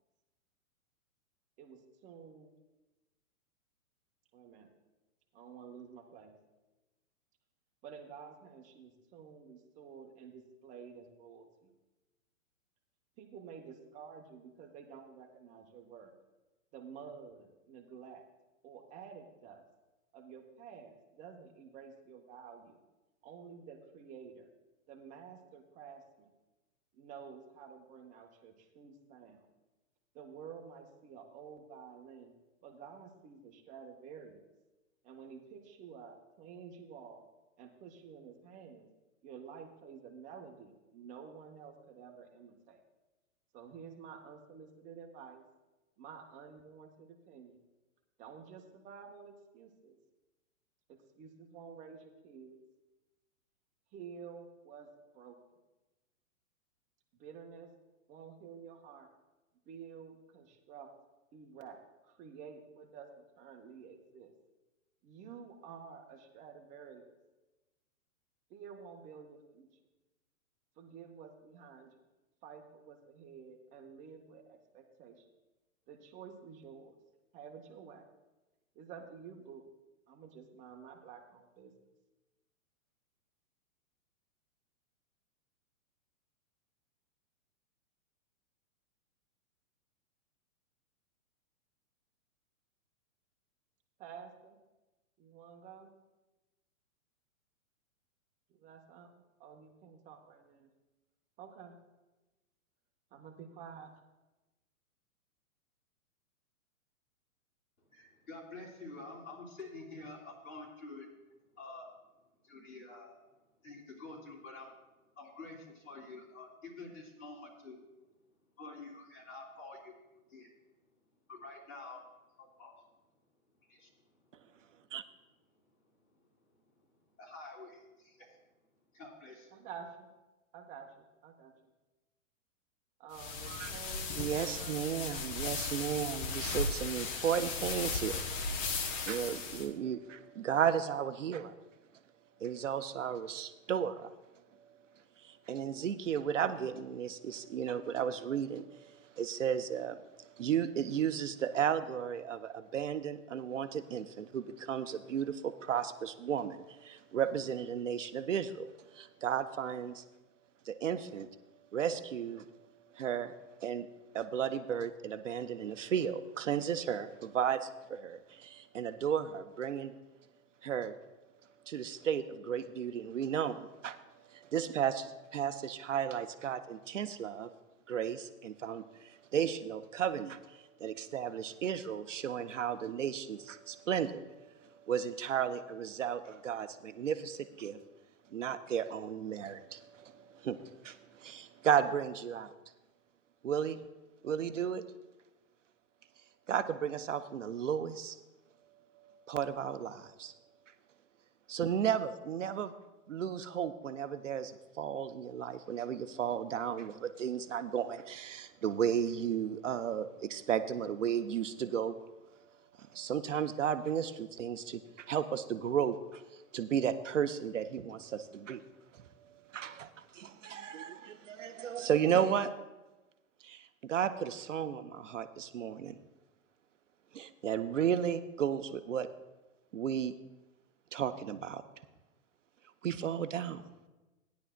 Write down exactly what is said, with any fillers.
It was tuned. Wait a minute. I don't want to lose my place. But in God's hands, she was tuned, restored, and displayed as royalty. People may discard you because they don't recognize your worth. The mud, neglect, or added dust of your past doesn't erase your value. Only the Creator, the master craftsman, knows how to bring out your true sound. The world might see an old violin, but God sees a Stradivarius. And when he picks you up, cleans you off, and puts you in his hands, your life plays a melody no one else could ever imitate. So here's my unsolicited advice, my unwarranted opinion. Don't just survive on excuses. Excuses won't raise your kids. Heal what's broken. Bitterness won't heal your heart. Build, construct, erect, create what doesn't currently exist. You are a Stradivarius. Fear won't build your future. Forgive what's behind you. Fight for what's ahead and live with expectation. The choice is yours. Have it your way. It's up to you, boo. I'ma just mind my black-owned business. Pastor, you wanna go? You got something? Oh, you can't talk right now. Okay. I'm gonna be quiet. God bless you. I'm, I'm sitting here. I'm going through it, uh, through the uh, things to go through, but I'm I'm grateful for you. Uh, give me this moment to call you, and I'll call you again. But right now, I'm off. The highway. God bless you. I got you. I got you. I got you. Um, yes, ma'am. Yes, ma'am. You said some important things here. You know, you, you, God is our healer, and He's also our restorer. And in Ezekiel, what I'm getting is, is you know, what I was reading, it says, uh, you, it uses the allegory of an abandoned, unwanted infant who becomes a beautiful, prosperous woman, representing the nation of Israel. God finds the infant, rescued her in a bloody birth and abandoned in the field, cleanses her, provides for her, and adore her, bringing her to the state of great beauty and renown. This passage, passage highlights God's intense love, grace, and foundational covenant that established Israel, showing how the nation's splendor was entirely a result of God's magnificent gift, not their own merit. God brings you out. Will he? Will he do it? God could bring us out from the lowest part of our lives. So never, never lose hope whenever there's a fall in your life, whenever you fall down, whenever things not going the way you uh, expect them or the way it used to go. Uh, sometimes God brings us through things to help us to grow, to be that person that he wants us to be. So you know what? God put a song on my heart this morning that really goes with what we talking about. We fall down.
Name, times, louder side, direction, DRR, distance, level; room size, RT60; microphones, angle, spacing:
voice 1, 1.6-2.5 4.3-4.7 5.3-6.3 7.8-11.7 13.2-16.1 16.7-18.2 18.6-19.6 20.1-22.8 23.2-24.5 24.9-26.3 26.9-29.5 30.1-32.3 32.6-34.4 35.0-37.2 37.6-38.9 39.2-42.8 43.5-45.4 46.0-47.6 48.2-50.0 50.9-52.6 53.9-54.9 55.1-55.4 57.2-57.7 58.1-59.1 59.7-60.9 61.3-64.3 65.0-67.1 68.5-69.7 70.8-71.9 72.4-75.3 75.9-76.9 77.3-78.0 78.7-79.7 80.1-81.7 94.0-94.6 95.2-95.9 98.5-100.7 101.4-101.7 103.1-103.9 129.5-130.1 130.5-131.5 133.0-134.8, right 7 dB, 15° right, 2 dB, 0.9 m, -51 dB
voice 2, 107.8-129.7, left 3 dB, 75° left, -7 dB, 3.1 m, -50 dB
sound 1, 133.1-139.7, left 4 dB, 25° left, 0.7 m, -36 dB
voice 3, 134.2-138.2 139.1-141.5 142.4-144.1 145.3-148.8 149.2-158.7 158.9-160.0 160.7-161.3 161.7-162.5 162.9-163.3 163.6-163.9 164.1-169.9 170.6-170.9 171.7-174.0 174.3-177.5 177.9-187.8 188.3-190.6 190.8-192.5 193.4-193.8 194.2-194.8 196.5-198.2 199.1-200.3 201.5-202.7 203.1-211.9 212.9-216.2 216.5-218.6 218.9-219.1 219.4-222.5 223.4-226.0 227.1-229.1 229.7-230.2 230.9-231.6 232.8-233.6, right 8 dB, 60° right, 11 dB, 0.7 m, -34 dB
17.0 x 10.5 x 2.2 m, 1.1 s
figure-of-eight pair, 115°, 42 cm